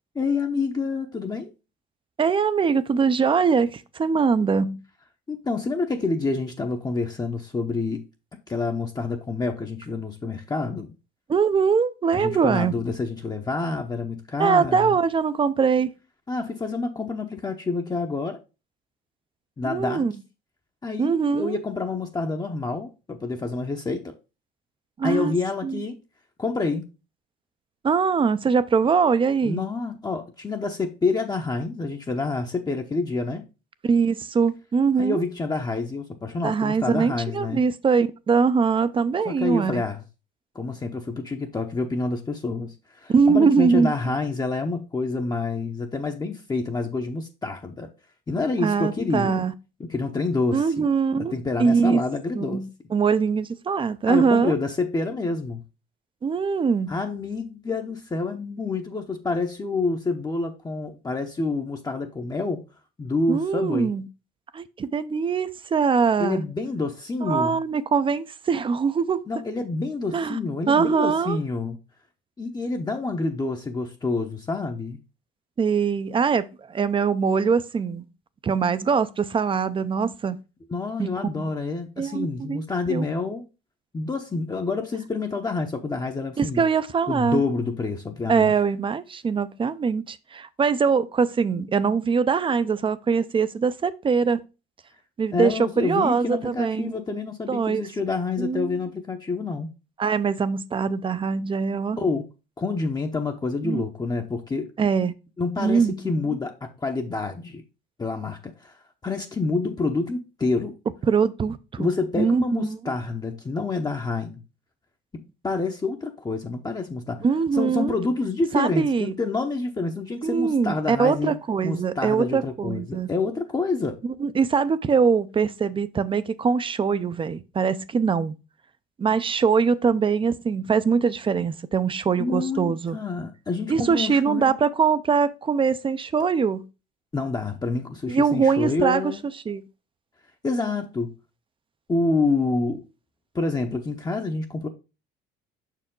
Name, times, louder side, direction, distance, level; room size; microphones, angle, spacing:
voice 1, 0.1-1.5 5.3-8.1 8.5-10.9 12.1-14.9 16.3-18.4 19.6-20.0 20.8-24.1 25.0-26.0 26.4-26.9 29.4-33.4 35.0-37.6 39.2-40.0 40.5-47.9 48.3-49.5 49.8-50.9 51.2-52.6 54.0-55.6 56.9-62.6 63.0-63.9 66.2-67.6 69.3-71.8 72.4-75.0 80.7-83.4 83.9-86.6 87.1-88.5 95.3-99.7 102.0-102.3 102.6-104.7 105.4-107.6 108.0-110.8 111.8-114.4 115.1-117.2 117.5-121.3 121.6-124.0 132.2-134.5 137.1-139.3 140.4-141.1 141.9-142.8 143.3-144.7, left 3 dB, 20° left, 0.7 m, -28 dB
voice 2, 2.2-4.8 11.3-12.7 14.4-15.9 19.6-20.1 21.0-21.6 25.0-25.3 25.6-25.8 27.8-29.6 33.8-35.2 36.4-39.8 43.1-43.9 48.6-49.5 50.5-51.3 51.6-52.0 52.3-54.5 56.2-56.9 63.3-64.0 64.5-66.4 67.2-69.2 70.1-70.4 70.7-71.4 75.6-78.0 78.4-80.4 81.0-81.5 82.0-82.6 82.9-83.1 86.4-87.4 88.3-94.4 95.2-97.0 97.5-97.8 98.4-98.8 100.0-102.0 103.6-103.8 104.8-105.1 105.6-106.0 111.1-112.8 117.2-118.0 118.5-119.1 120.2-123.1 124.0-128.3 129.0-133.0 133.7-136.6 138.1-139.1 139.5-139.6, right 5 dB, 25° right, 0.5 m, -22 dB
5.8 x 4.7 x 3.7 m
supercardioid pair, 90°, 20 cm